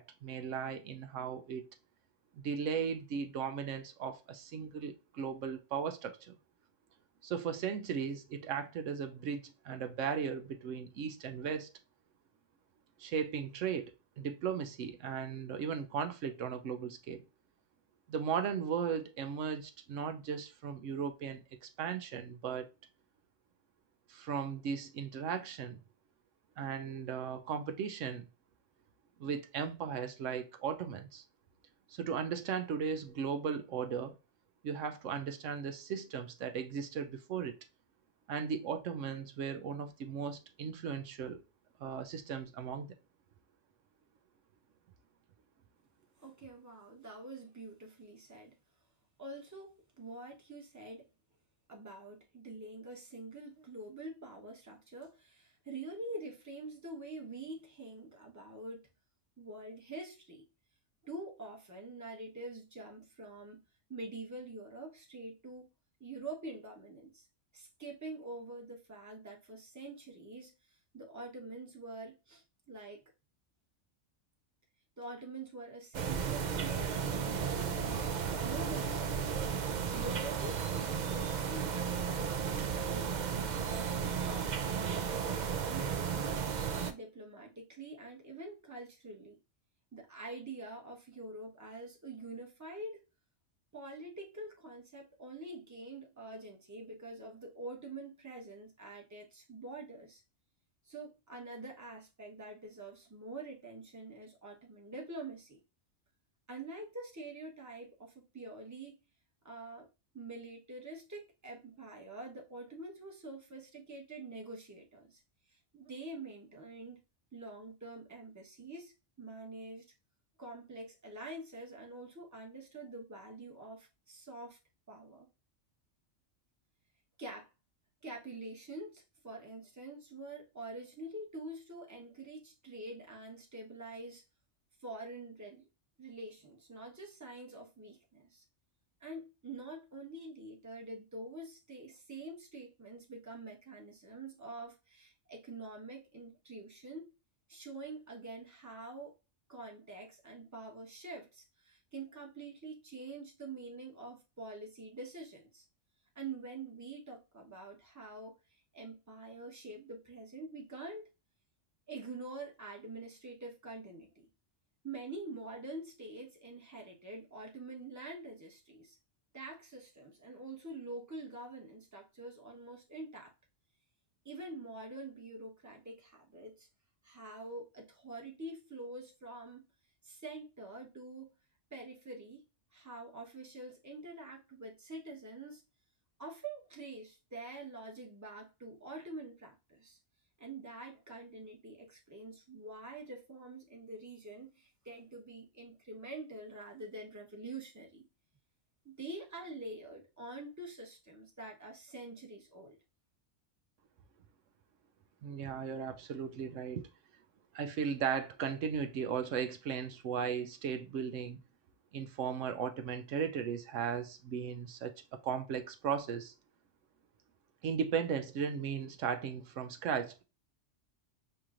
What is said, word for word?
may lie in how it delayed the dominance of a single global power structure. So, for centuries, it acted as a bridge and a barrier between East and West, shaping trade, diplomacy, and even conflict on a global scale. The modern world emerged not just from European expansion, but from this interaction and uh, competition with empires like Ottomans. So, to understand today's global order, you have to understand the systems that existed before it. And the Ottomans were one of the most influential uh, systems among them. Okay, wow, that was beautifully said. Also, what you said about delaying a single global power structure really reframes the way we think about world history. Too often, narratives jump from medieval Europe straight to European dominance, skipping over the fact that for centuries the Ottomans were like the Ottomans were a central player in global history. European influence politically, diplomatically, and even culturally. The idea of Europe as a unified political concept only gained urgency because of the Ottoman presence at its borders. So, another aspect that deserves more attention is Ottoman diplomacy. Unlike the stereotype of a purely uh, militaristic empire, the Ottomans were sophisticated negotiators. They maintained long term embassies, managed complex alliances, and also understood the value of soft power. Cap- Capitulations, for instance, were originally tools to encourage trade and stabilize foreign rel- relations, not just signs of weakness. And not only later did those sta- same statements become mechanisms of economic intrusion, showing again how context and power shifts can completely change the meaning of policy decisions. And when we talk about how empire shaped the present, we can't ignore administrative continuity. Many modern states inherited Ottoman land registries, tax systems, and also local governance structures almost intact. Even modern bureaucratic habits, how authority flows from center to periphery, how officials interact with citizens, often trace their logic back to Ottoman practice. And that continuity explains why reforms in the region tend to be incremental rather than revolutionary. They are layered onto systems that are centuries old. Yeah, you're absolutely right. I feel that continuity also explains why state building in former Ottoman territories has been such a complex process. Independence didn't mean starting from scratch,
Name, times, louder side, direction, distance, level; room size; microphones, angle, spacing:
voice 1, 0.0-1.7 2.4-6.4 7.2-11.7 13.0-17.2 18.1-22.7 24.1-25.8 26.6-28.3 29.2-31.2 31.9-34.1 34.6-37.6 38.3-41.4 41.8-42.9 205.2-206.9 207.5-211.4 211.9-216.3 217.6-220.2, right 7 dB, 80° right, 1.0 m, -36 dB
voice 2, 46.2-48.6 49.2-51.1 51.7-58.9 59.4-60.4 61.0-63.6 63.9-65.7 66.0-67.3 67.5-73.0 75.0-79.4 79.9-84.6 85.1-85.4 85.7-86.5 86.9-89.4 89.9-93.0 93.7-100.2 100.8-105.6 106.5-109.0 109.4-109.9 110.1-115.2 115.5-117.0 117.3-119.9 120.4-124.6 124.9-125.3 127.2-127.5 128.0-134.2 134.8-135.7 136.0-138.4 139.0-147.0 147.5-149.1 149.5-155.6 156.1-161.1 161.9-164.3 164.8-169.0 169.3-173.3 174.2-176.7 177.0-179.7 180.0-181.3 181.7-182.4 182.7-185.6 186.2-190.0 190.4-198.0 198.8-202.8, right 2 dB, 15° right, 1.0 m, -46 dB
sound 1, 75.9-86.9, right 7 dB, 50° right, 0.5 m, -34 dB
6.4 x 3.0 x 2.5 m
omnidirectional pair, 1.3 m